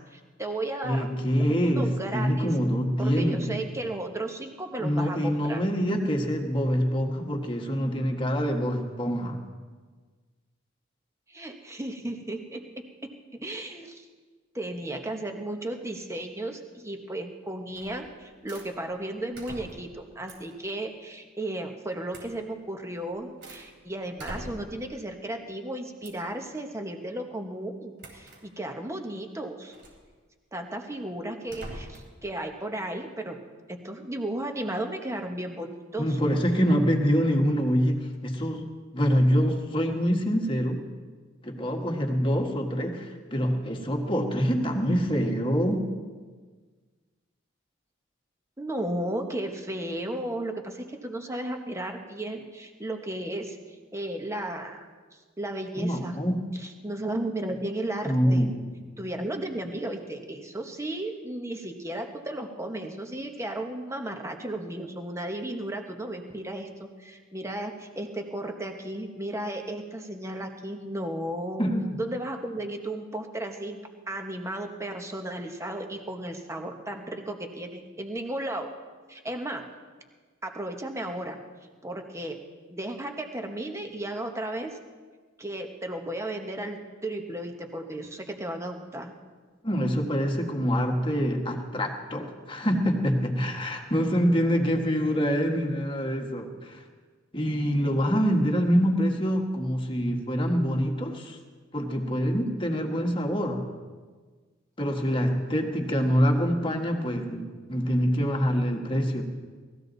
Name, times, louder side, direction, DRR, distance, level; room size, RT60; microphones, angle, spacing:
voice 1, 0.1-1.0 1.5-2.5 3.0-5.6 11.3-12.6 13.4-14.1 14.5-29.7 30.5-33.4 33.7-36.1 48.6-53.6 53.9-54.9 55.4-56.2 56.6-58.5 59.0-71.7 72.0-73.8 74.1-78.7 79.1-79.6 80.4-81.4 81.8-82.4 82.7-84.8 85.4-89.1, right 1 dB, 15° right, 4 dB, 1.3 m, -34 dB
voice 2, 0.8-3.6 4.8-9.4 36.0-38.7 38.9-40.8 41.4-45.9 55.8-56.4 58.1-58.6 71.6-72.0 89.6-96.8 97.3-101.4 101.7-103.7 104.8-109.2, equal, 25° left, 2 dB, 1.6 m, -25 dB
sound 1, 17.7-18.1 18.5-18.7 19.3-19.9 20.3-20.6 22.1-22.3 22.9-23.7 24.2-24.8 26.0-26.3 28.0-28.4 29.7-30.0 31.5-32.1, right 1 dB, 60° right, 3.7 m, -43 dB
19.0 x 14.5 x 4.1 m, 1.5 s
head